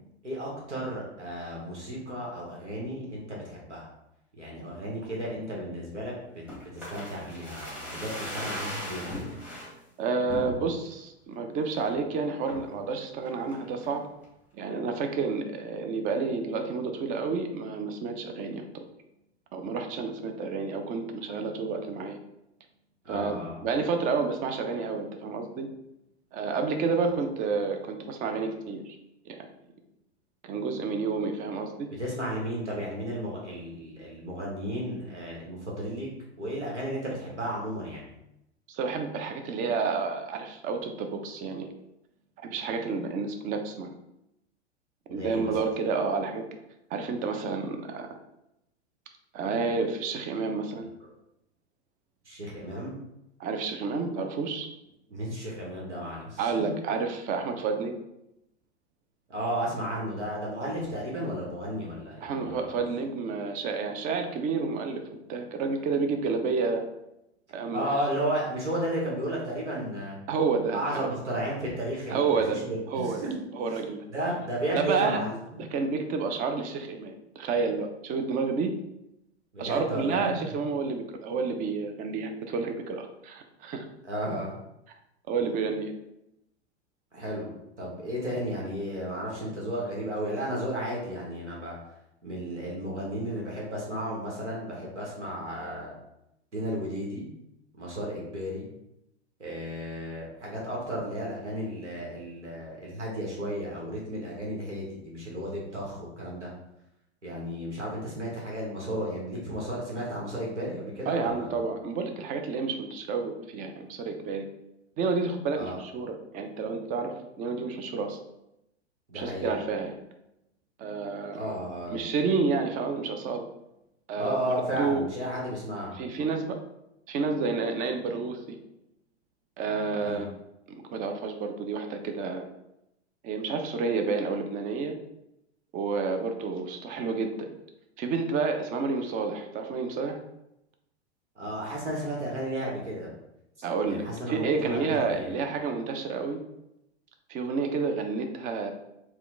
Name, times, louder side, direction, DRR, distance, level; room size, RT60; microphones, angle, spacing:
voice 1, 0.2-3.9 4.4-6.4 6.7-9.1 23.0-23.6 32.0-36.1 36.4-38.0 45.1-45.5 52.2-53.0 55.1-56.7 59.3-62.8 67.7-70.2 70.7-73.7 74.1-75.6 79.5-80.4 84.0-84.5 87.1-87.5 87.8-91.8 92.2-95.9 96.5-97.3 97.8-98.7 99.4-106.5 107.2-111.5 115.5-115.8 119.1-119.5 121.3-122.0 124.1-126.0 130.0-130.2 141.4-143.1 143.8-145.4, equal, 85° right, -3 dB, 1.2 m, -33 dB
sound 1, 6.5-9.7 10.3-10.9 11.3-11.4 11.7-12.0 12.5-12.8 13.3-14.0 14.2-14.3, left 1 dB, 5° right, 1.4 m, -38 dB
voice 2, 10.0-14.0 14.5-18.7 19.5-22.2 23.1-25.7 26.3-29.0 29.3-29.5 30.4-31.9 38.7-41.7 42.4-43.9 45.1-46.4 46.9-48.1 49.3-50.9 53.4-54.7 56.4-57.9 62.2-65.0 65.3-66.8 67.5-67.9 70.3-71.1 72.1-72.6 72.9-73.2 73.5-74.0 74.7-75.2 75.6-78.7 79.6-83.9 85.3-85.9 111.1-114.4 115.0-118.2 119.1-120.0 120.8-121.5 121.9-123.4 124.1-124.4 124.8-125.1 125.9-126.6 127.1-128.6 129.6-130.3 130.9-132.4 133.2-135.0 135.7-137.5 138.0-140.2 143.6-146.4 147.3-148.7, right 4 dB, 25° right, 5 dB, 0.5 m, -30 dB
4.3 x 2.3 x 3.8 m, 0.84 s
figure-of-eight pair, 95°, 34 cm